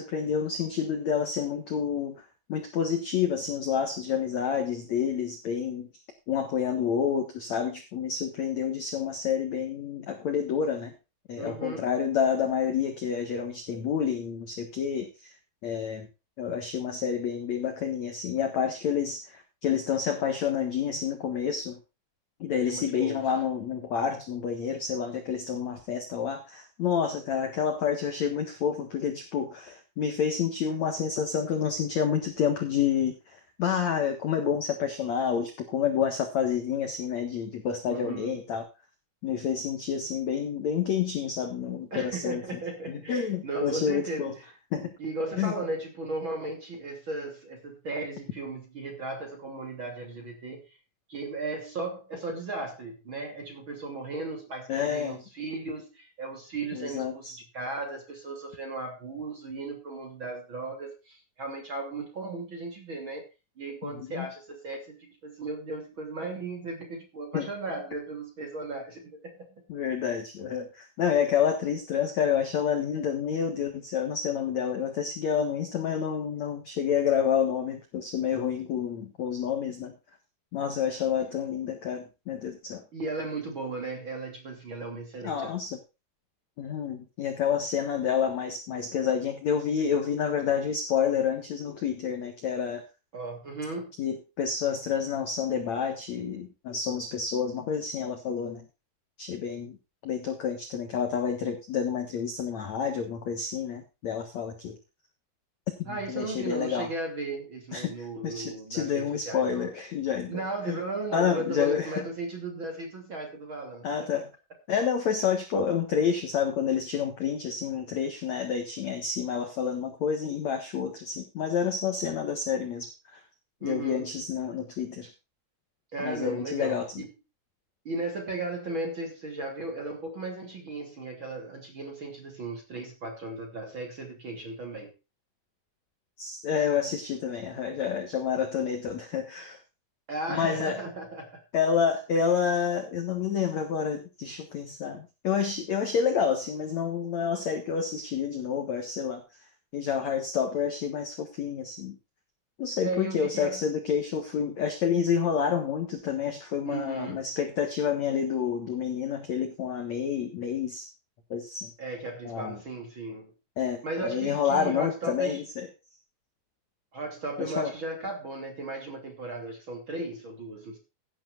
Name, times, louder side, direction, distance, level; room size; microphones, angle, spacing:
voice 1, 0.0-2.2 2.5-5.9 6.3-10.9 11.3-15.3 15.6-16.1 16.4-21.8 22.4-38.7 39.2-42.4 42.9-44.3 44.7-44.9 45.4-45.6 54.7-55.2 56.7-57.4 63.8-64.3 67.3-67.5 69.7-79.9 80.5-82.8 85.2-85.8 86.6-92.8 94.0-98.7 99.2-99.8 100.0-104.8 105.8-106.9 107.7-110.4 110.7-110.8 111.1-112.0 113.8-114.3 114.7-123.2 123.6-125.1 126.0-127.0 136.2-139.6 140.3-140.8 141.5-149.2 149.7-152.0 152.6-160.9 161.3-161.7 162.2-162.6 163.6-165.7 167.4-167.7, left 7 dB, 70° left, 1.7 m, -29 dB
voice 2, 11.4-11.9 22.6-23.2 37.9-38.4 41.9-44.3 45.0-50.8 51.1-63.3 63.6-69.6 70.0-70.1 82.9-85.6 93.1-93.9 105.8-109.7 110.3-114.1 123.6-124.1 125.9-127.1 127.8-134.9 140.1-141.4 152.8-153.6 156.6-157.3 161.8-163.3 163.8-165.4 166.9-170.8, right 2 dB, 30° right, 2.7 m, -36 dB
16.5 x 10.5 x 2.5 m
omnidirectional pair, 5.6 m